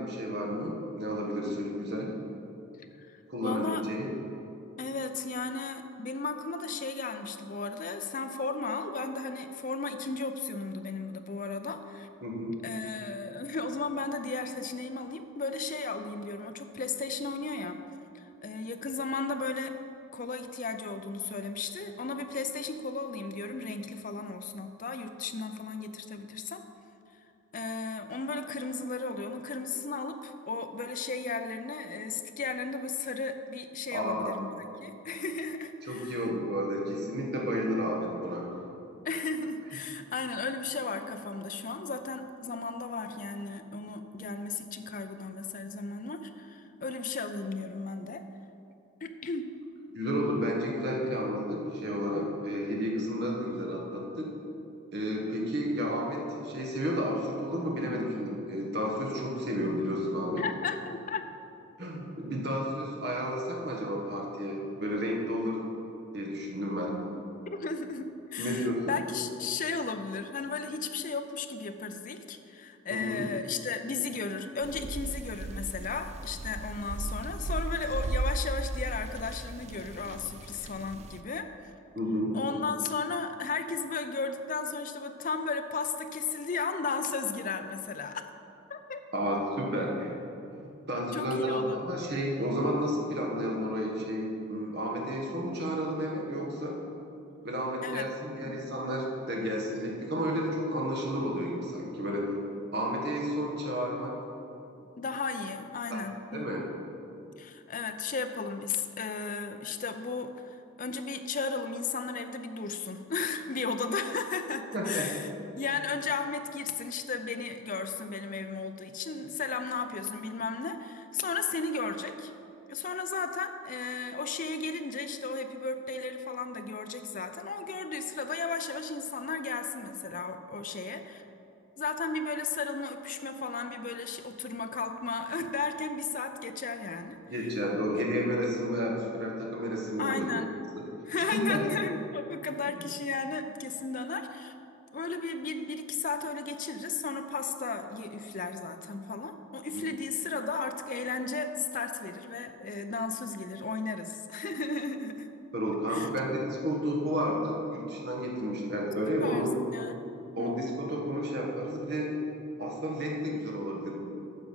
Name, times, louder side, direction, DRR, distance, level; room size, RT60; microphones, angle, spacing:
voice 1, 0.0-2.1 3.3-4.1 12.2-12.5 33.9-34.3 35.8-38.5 49.9-54.3 54.9-60.4 61.8-65.6 66.1-66.9 68.4-69.0 72.9-73.2 81.9-82.3 89.1-90.2 90.5-96.7 97.4-102.3 102.7-104.2 105.9-106.0 106.3-106.6 114.7-115.1 137.3-140.3 140.8-140.9 141.3-141.6 149.7-149.8 155.5-159.5 160.4-162.1 162.6-163.9, equal, 50° right, -1 dB, 1.3 m, -31 dB
voice 2, 3.1-3.8 4.8-12.1 12.6-17.8 18.1-19.7 20.1-26.6 27.5-36.2 39.0-48.2 49.0-49.5 60.4-61.2 67.5-81.7 82.3-88.2 88.7-89.0 91.1-91.8 97.8-98.1 98.4-98.8 105.0-106.7 107.4-110.4 110.8-115.3 115.6-122.3 122.7-131.2 131.8-137.4 138.0-138.1 140.0-140.6 141.1-144.6 144.9-155.3 155.9-156.1 159.2-159.9 160.4-160.7, left 4 dB, 40° left, 8 dB, 0.5 m, -35 dB
sound 1, 74.6-81.2, right 2 dB, 30° right, 0.3 m, -36 dB
9.7 x 6.2 x 5.4 m, 2.7 s
head